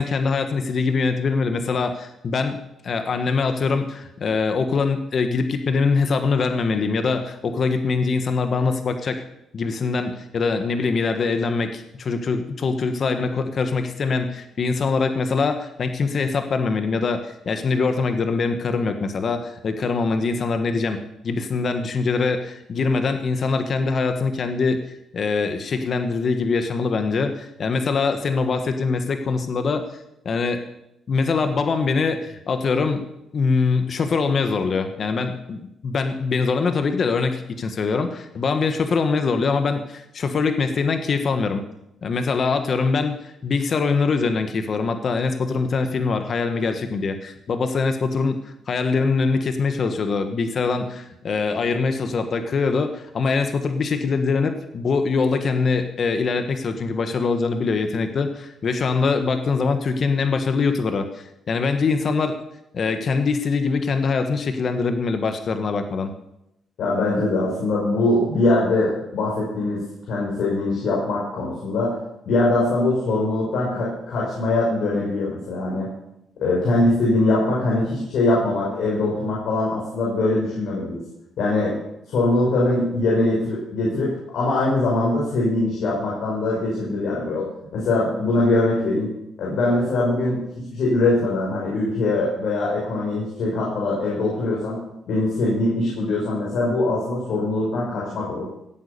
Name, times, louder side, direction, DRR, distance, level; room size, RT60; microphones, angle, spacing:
voice 1, 0.0-2.6 2.8-9.2 9.5-21.0 21.2-24.8 25.1-29.9 30.2-30.6 31.1-33.0 33.3-41.6 42.0-62.4 62.7-66.1, left 4 dB, 50° left, 7 dB, 1.5 m, -23 dB
voice 2, 66.8-69.8 70.1-72.0 72.3-75.9 76.4-81.0 81.4-81.8 82.1-87.4 87.7-89.1 89.4-94.8 95.1-98.5, left 2 dB, 70° left, -5 dB, 5.8 m, -22 dB
16.0 x 8.5 x 6.9 m, 0.84 s
cardioid pair, 90°, 0 cm